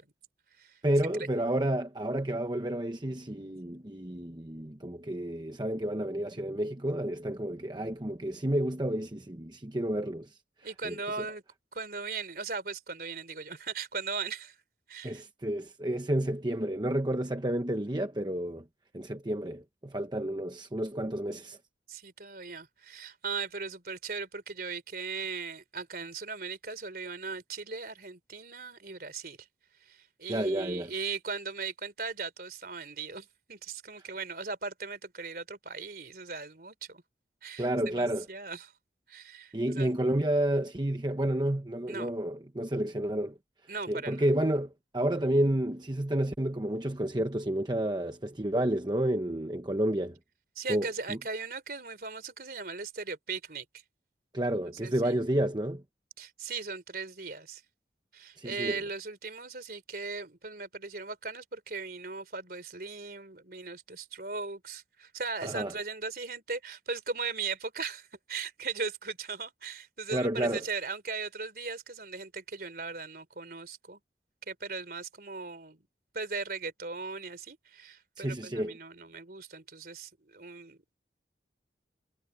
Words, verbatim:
Se Pero, cree. pero ahora, ahora que va a volver Oasis y, y como que saben que van a venir a Ciudad de México, están como de que, ay, como que sí me gusta Oasis y sí quiero verlos. ¿Y Y cuando, pues, cuando vienen? O sea, pues cuando vienen, digo yo. ¿Cuándo van? este, es, es en septiembre. No recuerdo exactamente el día, pero en septiembre. Faltan unos, unos cuantos meses. Sí, todavía. Ay, pero súper chévere porque yo vi que acá en Sudamérica solo iban a Chile, Argentina y Brasil. Ya, ya, Y, ya. y cuando me di cuenta ya todo estaba vendido. Entonces como que bueno, o sea, aparte me tocaría ir a otro país, o sea, es mucho, es Claro, claro. demasiado. O Y, y sea, en Colombia, sí, dije, bueno, no, no, no, no, no, no seleccionaron. no, Eh, para porque, nada. bueno, ahora también sí se están haciendo como muchos conciertos y muchos festivales, ¿no? En, en Colombia. Sí, acá, O, se- mm, acá hay uno que es muy famoso que se llama el Stereo Picnic. No claro, que es sé de si. varios días, ¿no? Sí, son tres días. Sí, sí. Eh, los últimos, así que pues me parecieron bacanos porque vino Fatboy Slim, vino The Strokes, o sea, están Ajá, trayendo así gente, pues como de mi época que yo escuchaba, entonces me claro, parece claro. chévere, aunque hay otros días que son de gente que yo la verdad no conozco, que pero es más como pues de reggaetón y así, Sí, pero sí, pues a mí sí. no, no me gusta, entonces um,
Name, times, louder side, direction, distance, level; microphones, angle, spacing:
voice 1, 0.8-10.4 10.8-11.3 15.0-18.6 18.9-21.6 30.3-30.9 37.6-38.3 39.5-43.4 43.9-50.2 50.7-51.2 54.3-55.8 58.4-58.8 65.4-65.7 70.1-70.6 78.2-78.7, right 1 dB, 25° right, 1.0 m, -30 dB
voice 2, 10.6-11.4 11.7-14.6 14.9-15.2 21.9-29.4 29.9-37.0 37.4-38.7 39.1-39.9 41.9-42.1 43.7-44.2 50.6-53.7 54.7-55.2 56.2-57.6 58.1-74.0 74.5-75.8 76.1-80.8, right 4 dB, 55° right, 3.7 m, -38 dB
head